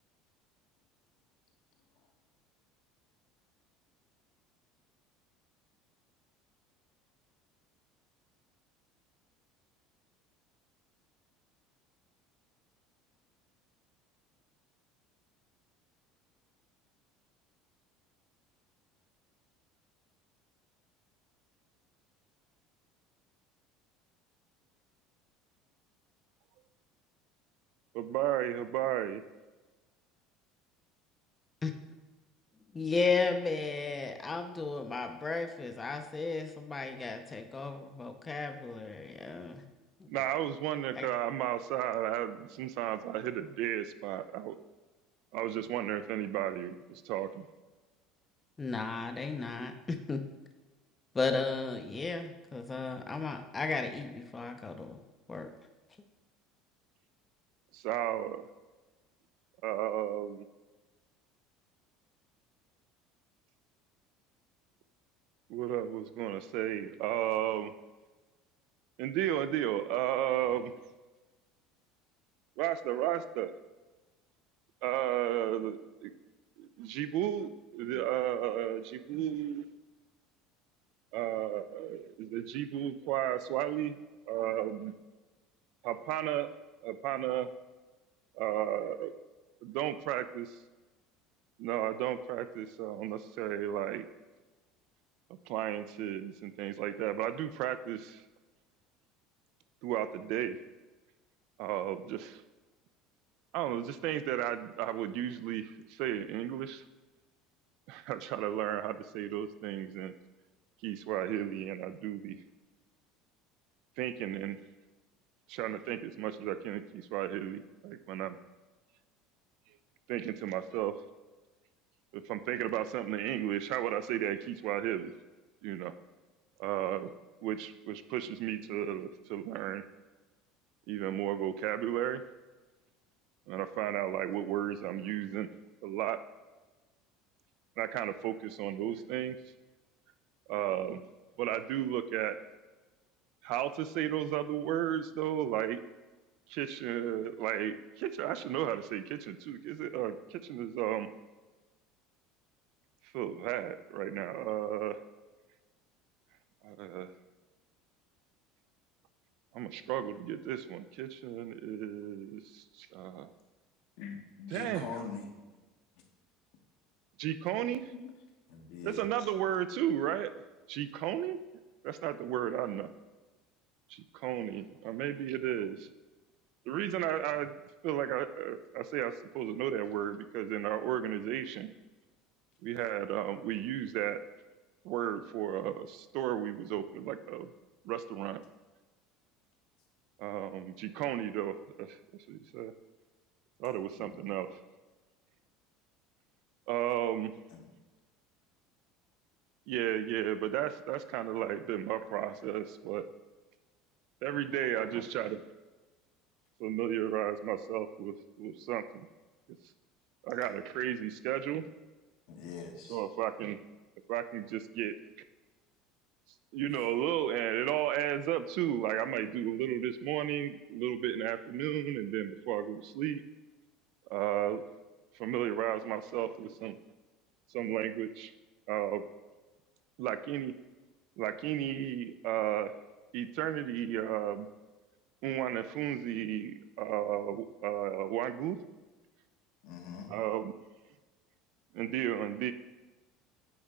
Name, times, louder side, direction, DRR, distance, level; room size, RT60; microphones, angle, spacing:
voice 1, 27.9-29.2 40.1-44.6 45.3-47.5 57.7-58.5 59.6-60.4 65.5-67.7 69.0-70.7 72.6-73.5 74.8-76.1 76.6-79.7 81.1-84.0 84.3-84.9 85.8-86.5 86.8-87.5 88.3-89.1 89.6-90.5 91.6-94.0 95.5-98.2 99.8-100.6 101.6-102.4 103.5-106.8 107.9-110.1 110.8-112.4 114.0-114.6 115.5-118.4 120.1-121.0 122.1-125.1 125.6-125.9 126.6-127.1 127.4-129.8 130.9-132.2 133.5-135.5 135.8-136.2 137.8-139.4 140.5-141.0 141.4-142.4 143.4-145.8 146.5-151.1 153.1-155.0 156.6-157.1 159.5-163.3 164.5-164.9 167.2-167.8 168.8-170.3 170.7-171.4 171.8-172.9 173.9-175.9 176.7-177.5 177.8-181.7 182.6-184.2 184.8-187.5 187.8-188.4 190.2-192.0 192.3-192.7 193.6-194.5 196.7-197.3 199.7-203.0 204.2-205.4 206.6-209.1 210.2-211.7 212.9-213.6 214.1-214.9 216.5-223.2 224.1-224.6 225.2-226.8 227.5-228.3 228.7-229.0 230.0-230.6 231.2-232.7 233.1-234.5 235.2-238.6 240.1-240.5 241.7-242.5, right 12 dB, 60° right, 12 dB, 0.4 m, -34 dB
voice 2, 32.7-39.6 41.0-41.1 48.6-50.2 51.1-55.0 55.3-55.5, left 4 dB, 15° left, 6 dB, 0.5 m, -34 dB
voice 3, 164.0-165.6 167.9-168.1 168.5-169.3 194.0-194.1 197.5-197.6 212.3-213.0 239.6-240.1, left 6 dB, 70° left, 3 dB, 1.2 m, -44 dB
8.6 x 4.2 x 3.6 m, 1.2 s
cardioid pair, 155°, 0 cm